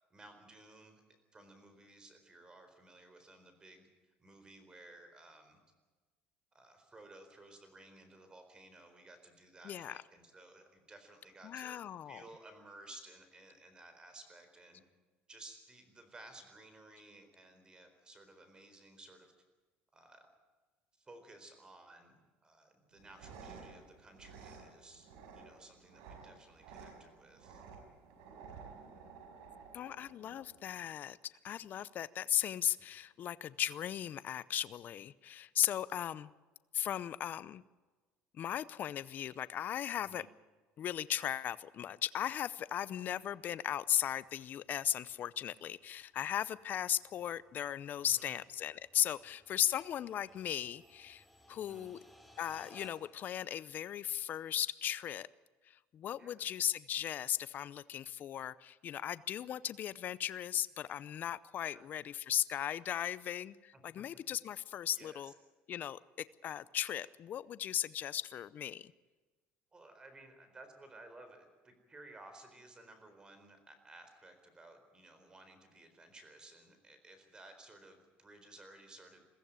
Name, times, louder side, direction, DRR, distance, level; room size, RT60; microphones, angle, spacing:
voice 1, 0.1-1.0 1.3-5.6 6.5-14.8 15.3-19.3 19.9-20.3 21.0-27.6 32.8-32.9 40.0-40.3 48.0-48.3 51.5-51.9 56.2-56.5 61.7-62.1 63.7-64.0 64.9-65.3 69.7-79.2, right 2 dB, 20° right, 8 dB, 4.2 m, -57 dB
voice 2, 9.6-10.0 11.4-12.2 29.7-31.2 31.4-36.3 36.7-37.6 38.3-40.3 40.8-52.0 52.4-55.3 55.7-65.3 65.7-66.0 66.4-68.9, left 10 dB, 40° left, 17 dB, 0.7 m, -37 dB
sound 1, 22.9-30.9, right 5 dB, 90° right, 5.2 m, -54 dB
sound 2, 43.1-53.3, equal, ahead, 3.0 m, -64 dB
22.0 x 15.0 x 9.0 m, 1.3 s
cardioid pair, 135°, 5 cm